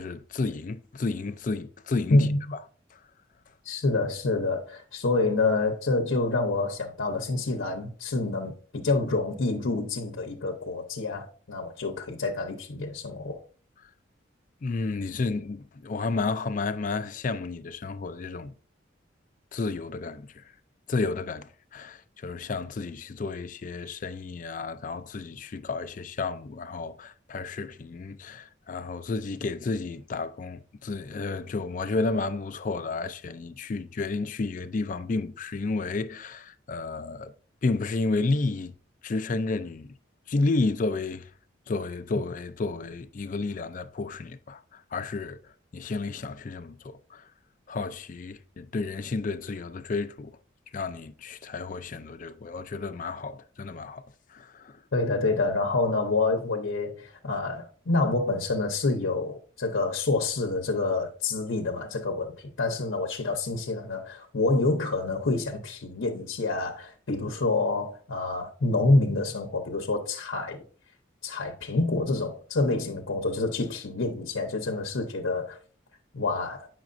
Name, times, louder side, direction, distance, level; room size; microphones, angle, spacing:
voice 1, 0.0-2.6 2.9-3.0 13.8-13.9 14.6-18.5 19.5-20.5 20.9-37.3 37.6-38.7 39.0-40.0 40.3-41.3 41.7-47.3 47.7-50.4 50.7-54.0 54.3-54.8, left 3 dB, 40° left, 0.4 m, -31 dB
voice 2, 3.6-13.4 54.9-70.6 71.2-75.6 76.1-76.7, left 3 dB, 85° left, 0.8 m, -27 dB
8.4 x 5.9 x 2.6 m
head